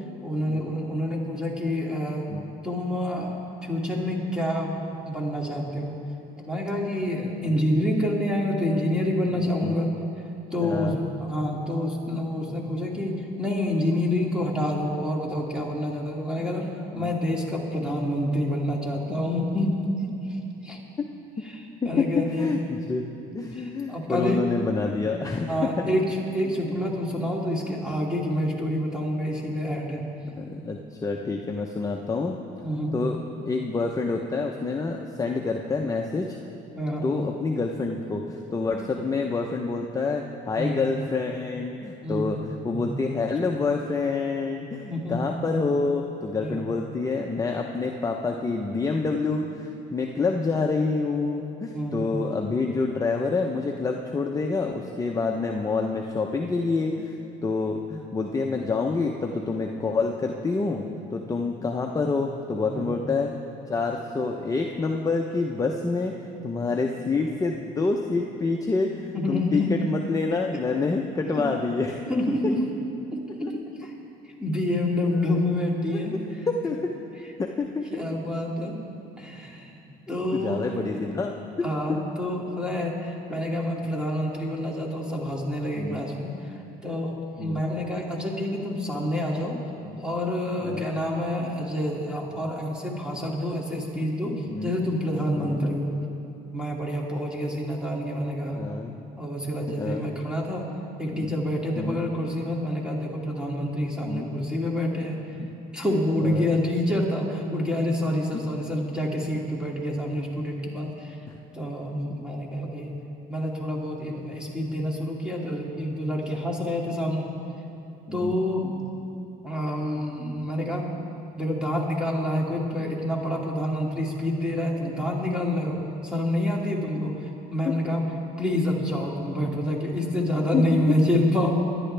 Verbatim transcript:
उन्होंने उन्होंने पूछा कि तुम फ्यूचर में क्या बनना चाहते हो? तो मैंने कहा कि इंजीनियरिंग करने आए हो तो इंजीनियर ही बनना चाहूँगा। तो हाँ, तो उसने पूछा कि नहीं, इंजीनियरिंग को हटा दो और बताओ क्या बनना चाहते हो? तो मैंने कहा मैं देश का प्रधानमंत्री बनना चाहता हूँ। मैंने कहा अब पर उन्होंने बना दिया। हाँ, एक एक चुटकुला तुम सुनाओ तो इसके आगे की मैं स्टोरी बताऊंगा, इसी में ऐड है। अच्छा ठीक है, मैं सुनाता हूँ। तो एक बॉयफ्रेंड होता है, उसने ना सेंड करता है मैसेज तो अपनी गर्लफ्रेंड को। तो व्हाट्सएप में बॉयफ्रेंड बोलता है हाय गर्लफ्रेंड, तो वो बोलती है हेलो बॉयफ्रेंड कहाँ पर हो? तो गर्लफ्रेंड बोलती है मैं अपने पापा की बी एम डब्ल्यू में क्लब जा रही हूँ, तो अभी जो ड्राइवर है मुझे क्लब छोड़ देगा, उसके बाद मैं मॉल में शॉपिंग के लिए। तो बोलती है मैं जाऊँगी तब तो तुम्हें कॉल करती हूँ, तो तुम कहाँ पर हो? तो बॉयफ्रेंड बोलता है चार सौ एक नंबर की बस में, तुम्हारे सीट से दो सीट पीछे, तुम टिकट मत लेना मैंने कटवा दी है। बी एम डब्ल्यू में बैठी है, क्या बात है। तो ज़्यादा बड़ी थी ना। हाँ, तो पता है मैंने कहा मैं प्रधानमंत्री बनना चाहता हूँ, सब हंसने लगे क्लास में। तो मैंने कहा अच्छा ठीक है, तुम सामने आ जाओ और क्या नाम है, और ऐसे भाषण दो, ऐसे स्पीच दो जैसे तुम प्रधानमंत्री हो। मैं बढ़िया पहुंच गया सीना तान के, मैंने कहा। और उसके बाद जैसे मैं खड़ा था, एक टीचर बैठे थे बगल कुर्सी पर, मैंने कहा देखो प्रधानमंत्री के सामने कुर्सी पे बैठे हैं। तो उठ गया, टीचर था, उठ गया अरे सॉरी सर सॉरी सर, जाके सीट पे बैठ गया सामने स्टूडेंट के पास। तो मैंने कहा कि मैंने थोड़ा बहुत स्पीच देना शुरू किया, तो एक दो लड़के हंस रहे थे सामने। तो मैंने कहा देखो दांत निकाल रहा है कोई, इतना बड़ा प्रधानमंत्री स्पीच दे रहा है, तुम दांत निकाल रहे हो, शर्म नहीं आती है तुमको? मैम ने कहा प्लीज़ अब जाओ तुम बैठो, जाके इससे ज़्यादा नहीं मैं झेल पाऊँ।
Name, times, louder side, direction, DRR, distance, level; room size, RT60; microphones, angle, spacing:
voice 1, 0.2-2.3 2.6-3.3 3.6-4.8 5.0-5.9 6.4-9.9 10.5-16.7 16.9-19.7 20.0-20.1 20.6-20.8 21.4-22.5 23.6-24.4 25.5-30.1 32.6-33.0 36.8-37.1 38.7-38.8 40.6-40.8 42.0-42.3 42.7-42.8 43.4-43.5 44.9-45.2 46.4-46.7 51.7-52.1 62.7-62.9 69.1-69.8 70.5-70.6 71.4-71.5 72.1-72.6 73.1-73.9 74.4-76.1 77.9-78.8 79.2-79.8 80.1-80.7 81.6-86.3 86.8-89.6 90.0-96.0 96.5-98.6 99.2-100.6 101.0-105.3 105.7-111.2 111.5-112.9 113.3-117.3 118.1-118.7 119.4-120.8 121.4-125.8 126.0-128.0 128.4-131.5, left 1 dB, 5° right, -2 dB, 2.4 m, -27 dB
voice 2, 9.4-9.8 10.6-11.0 16.9-17.2 21.0-21.1 21.8-23.0 23.3-25.8 30.3-32.4 32.9-36.4 37.0-60.8 61.1-63.3 63.7-66.1 66.4-72.0 75.9-76.9 77.4-77.9 80.1-81.7 85.7-86.1 87.4-87.6 89.8-90.0 90.6-90.9 92.4-92.5 94.5-94.7 95.4-95.6 98.5-98.9 99.8-100.0 101.1-101.3 101.8-102.0 104.0-104.3 105.4-105.5 106.2-106.5 111.3-111.4 118.1-118.3 127.7-127.8 130.5-130.8, left 4 dB, 20° left, 1 dB, 0.7 m, -27 dB
24.0 x 10.5 x 3.4 m, 2.7 s
cardioid pair, 110°, 17 cm